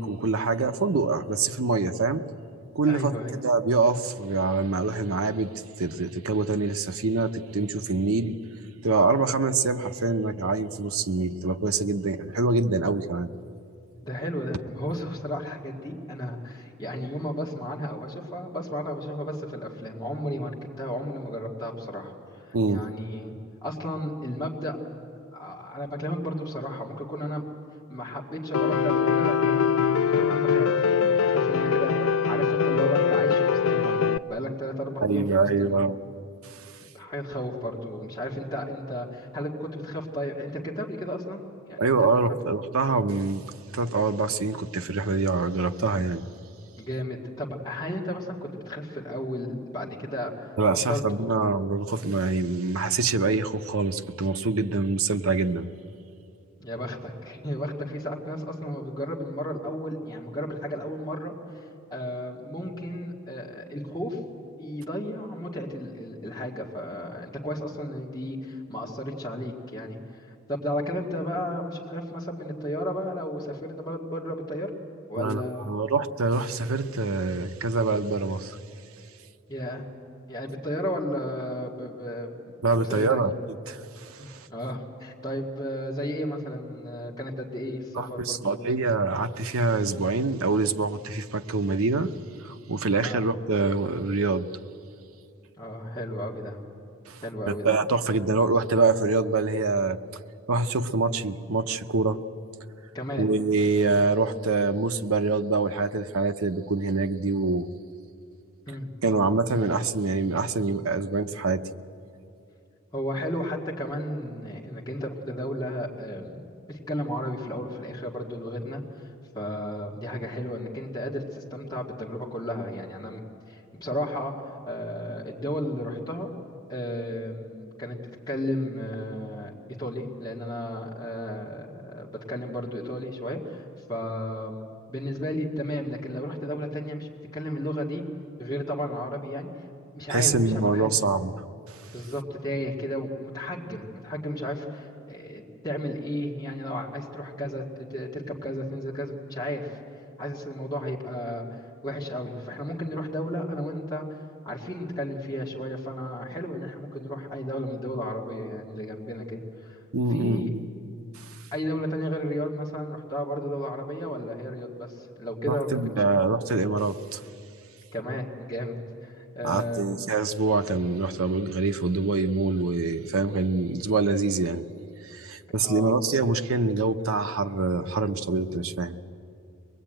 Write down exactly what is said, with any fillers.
وكل حاجه فندق بس في الميه، فاهم؟ كل ايوه فتره ايوه. كده بيقف لما اروح المعابد، ت- ت- تركبوا تاني للسفينه، ت- تمشوا في النيل. تبقى اربع خمس ايام حرفيا انك عايم في نص النيل، تبقى كويسه جدا، حلوه جدا قوي كمان. ده حلو ده. هو بص بصراحة الحاجات دي أنا يعني يوم ما بسمع عنها أو بشوفها، بسمع عنها وبشوفها بس في الأفلام، عمري ما ركبتها وعمري ما جربتها بصراحة. امم. يعني أصلا المبدأ، آه، أنا بكلمك برضو بصراحة، ممكن أكون أنا ما حبيتش أجربها الأولى من كتر ما أنا بخاف. يعني إحساس إن أنا كده، عارف أنت اللي هو أنت عايش في وسط المية بقالك تلات أربع أيام في ايوه وسط ايوه. المية. حاجة تخوف برضو. مش عارف أنت أنت هل كنت بتخاف؟ طيب أنت ركبتها قبل كده أصلا؟ يعني أنت ايوه اه، رحت ركبتها؟ رحتها من ثلاث او اربع سنين، كنت في الرحله دي جربتها يعني. جامد. طب هل انت مثلا كنت بتخاف في الاول بعد كده لا ساعة بطلت؟ ربنا بالخوف ما يعني ما حسيتش بأي خوف خالص، كنت مبسوط جدا ومستمتع جدا. يا بختك يا بختك. في ساعات ناس اصلا لما بتجرب المره الاول، يعني بتجرب الحاجه لاول مره، آه ممكن آه الخوف يضيع متعه ال- ال- الحاجه. فانت كويس اصلا ان دي ما اثرتش عليك يعني. طب ده على كده انت بقى مش هتخاف مثلا من الطياره بقى لو سافرت بلد بره بالطياره أنا ولا؟ رحت رحت سافرت كذا بلد برا مصر. يا يعني بالطياره ولا ب... ب... لا بواسطه بالطيارة تانية؟ أكيد. اه. طيب آه، زي ايه مثلا؟ آه، كانت قد ايه رحت السفر برضو السعودية، مدته؟ قعدت فيها أسبوعين، أول أسبوع كنت فيه في مكة ومدينة، وفي الآخر اه. رحت الرياض. اه حلو قوي ده. حلو قوي كانت ده. بقى تحفة جدا. رحت بقى في الرياض بقى اللي هي، رحت شفت ماتش ماتش كورة، كمان. ورحت موسم بقى الرياض بقى، والحاجات الفعاليات اللي بتكون هناك دي، مم. وكانوا عامة من أحسن يعني من أحسن يوم- أسبوعين في حياتي. هو حلو حتى كمان انك انت رحت دولة آم، بتتكلم عربي في الاول وفي الاخر برضو لغتنا. فدي حاجة حلوة انك انت قادر تستمتع بالتجربة كلها. يعني انا م- بصراحة آه، الدول اللي رحتها آم، كانت بتتكلم آه، ايطالي، لان انا آه، بتكلم برضو ايطالي شوية. فبالنسبة لي تمام. لكن لو رحت دولة تانية مش بتتكلم اللغة دي، غير طبعا العربي يعني، مش تحس عارف إن مش هبقى الموضوع حاسس. صعب. بالظبط، تايه كده ومتحجم متحجم مش عارف آه، تعمل ايه. يعني لو عايز تروح كذا، ت- تركب كذا، تنزل كذا، مش عارف. حاسس ان الموضوع هيبقى وحش قوي. فاحنا ممكن نروح دولة انا وانت عارفين نتكلم فيها شوية. فانا حلو ان احنا ممكن نروح اي دولة من الدول العربية يعني اللي جنبنا كده. في م-م. اي دولة تانية غير الرياض مثلا رحتها برضو دولة عربية، ولا هي الرياض بس؟ لو كده رحت ما ال- تيجي نروح. رحت الإمارات، كمان جامد. قعدت آم، فيها أسبوع. كان رحت برج خليفة ودبي مول وفاهم، كان أسبوع لذيذ يعني. بس الإمارات اه. فيها مشكلة إن الجو بتاعها حر حر مش طبيعي، أنت مش فاهم.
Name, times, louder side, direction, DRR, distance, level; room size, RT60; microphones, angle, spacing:
voice 1, 0.0-2.2 2.7-3.1 3.4-5.5 5.8-8.4 8.8-13.3 22.5-22.8 35.0-36.0 36.4-36.7 41.8-43.4 43.7-46.2 50.6-55.7 75.2-78.6 82.6-83.3 83.7-84.1 87.9-92.1 92.4-94.5 97.1-97.2 97.5-100.0 100.5-102.2 103.2-107.7 109.0-111.6 140.1-141.3 159.9-160.7 161.2-161.3 165.5-167.2 169.4-174.7 175.0-178.9, right 3 dB, 75° right, 9 dB, 0.8 m, -25 dB
voice 2, 2.8-3.3 14.0-22.1 22.4-23.4 23.6-24.8 25.3-27.4 27.9-35.8 36.9-42.1 46.8-50.5 50.9-51.3 56.6-61.6 61.9-64.2 64.6-74.7 75.1-75.7 79.5-79.9 80.3-83.3 84.2-88.6 93.0-93.2 95.6-96.6 97.2-97.8 102.9-103.3 108.7-108.9 112.9-118.8 119.3-123.2 123.5-126.3 126.7-129.5 129.8-138.0 138.4-139.5 139.9-140.9 141.9-149.7 150.2-154.1 154.5-159.8 160.1-160.5 161.5-166.0 167.9-170.0 175.6-175.9, equal, 20° left, -3 dB, 2.1 m, -33 dB
Piano, 28.5-34.2, left 6 dB, 65° left, 0.5 m, -22 dB
23.0 x 20.5 x 9.0 m, 2.6 s
head